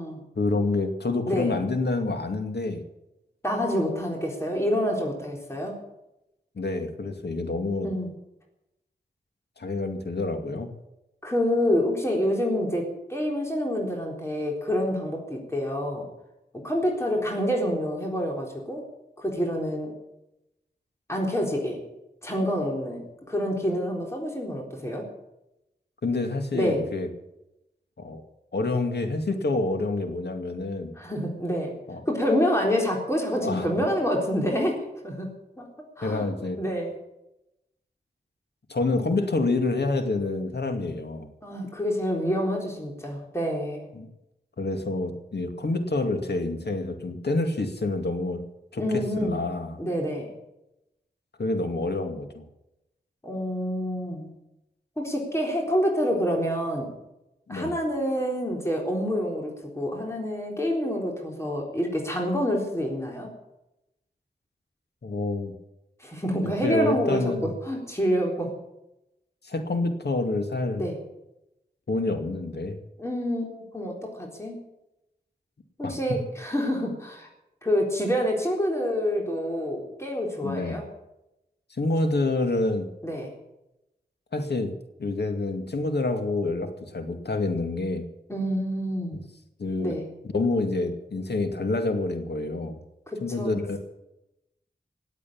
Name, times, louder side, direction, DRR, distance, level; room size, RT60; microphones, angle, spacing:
voice 1, 0.4-2.8 6.6-7.9 9.6-10.7 26.0-27.1 28.0-28.2 28.5-31.0 31.9-32.0 33.4-33.7 36.0-36.6 38.7-41.3 43.9-44.1 44.6-48.4 48.7-49.8 51.4-52.4 57.5-57.8 65.0-65.5 66.6-67.5 69.4-70.8 71.9-72.8 75.8-75.9 80.4-80.8 81.8-82.9 84.3-84.7 85.0-88.1 89.6-90.0 90.3-92.8 93.2-93.8, left 2 dB, 75° left, 6 dB, 2.3 m, -27 dB
voice 2, 3.4-5.8 7.8-8.1 11.2-16.1 16.6-18.8 19.2-19.9 21.1-21.8 22.2-25.0 26.5-26.8 31.0-31.7 32.1-35.3 35.6-35.7 36.0-36.3 36.6-36.9 41.4-43.8 48.8-49.4 49.8-50.3 53.2-54.3 55.0-56.9 57.5-63.3 66.0-68.5 70.8-71.0 73.0-74.6 75.8-77.3 77.6-80.9 83.0-83.3 88.3-89.2 89.8-90.0 93.1-93.6, equal, 15° left, 0 dB, 3.9 m, -27 dB
18.5 x 8.4 x 8.8 m, 0.90 s
wide cardioid pair, 75°, 18 cm